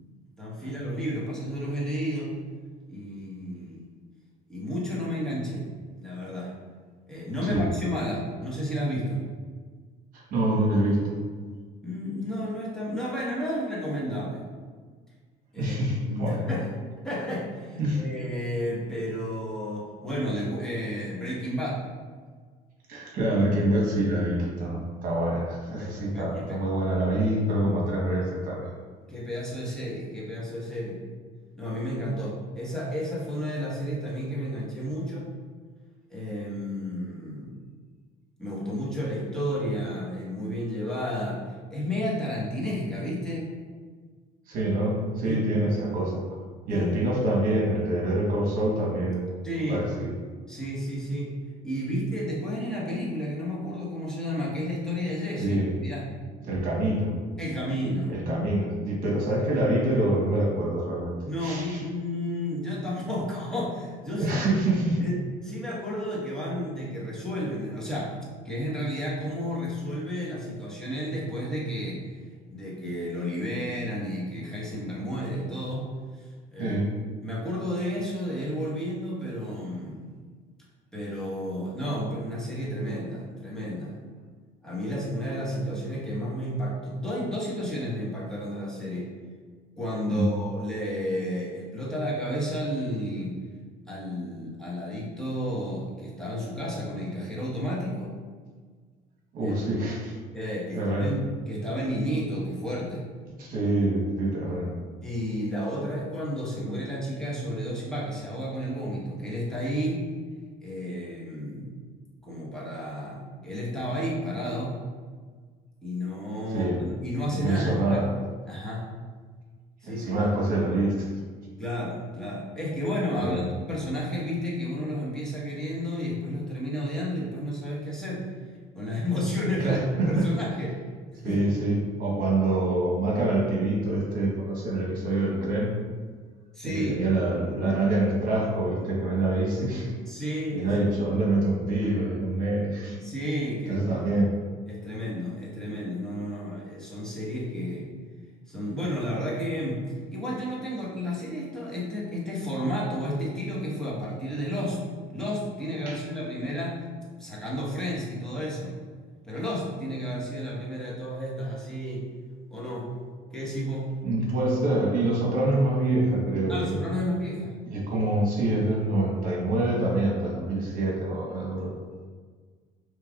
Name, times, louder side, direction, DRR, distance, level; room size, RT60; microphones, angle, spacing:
voice 1, 0.4-2.4 2.9-3.8 4.5-5.6 6.0-6.5 7.1-9.2 11.8-14.4 15.5-16.7 17.0-21.8 25.7-26.6 29.1-31.0 31.6-35.3 36.1-37.5 38.4-41.4 41.7-43.5 45.3-45.6 46.7-47.0 49.4-49.9 50.5-51.4 51.6-56.1 57.4-58.2 61.2-64.4 65.0-68.1 68.4-72.0 72.5-75.8 76.5-76.8 77.2-80.0 80.9-84.0 84.6-89.1 89.7-93.3 93.9-98.2 99.4-99.5 100.3-103.0 105.0-110.1 110.6-111.7 112.2-114.8 115.8-118.0 118.5-118.9 119.8-120.2 121.6-128.3 128.7-130.8 131.1-131.4 136.5-137.0 140.1-141.0 143.0-144.1 144.7-147.9 148.5-154.8 155.1-156.9 157.2-158.7 159.3-162.1 162.5-162.9 163.3-164.0 166.5-167.5, equal, 5° left, -6 dB, 1.3 m, -32 dB
voice 2, 10.1-11.2 15.6-16.4 17.8-18.0 22.9-28.7 44.5-46.2 46.7-49.3 49.7-50.1 55.4-55.7 56.4-57.1 58.1-61.1 61.4-61.8 64.1-65.0 76.6-76.9 90.1-90.3 99.3-100.1 100.7-101.1 103.4-104.7 116.5-116.8 117.3-118.1 119.8-120.9 123.1-123.5 129.6-130.3 131.2-135.7 136.6-139.9 140.5-143.0 143.7-144.3 155.9-156.0 164.0-166.8 167.7-171.7, right 1 dB, 60° right, -3 dB, 1.3 m, -26 dB
5.3 x 3.3 x 2.5 m, 1.5 s
cardioid pair, 105°, 17 cm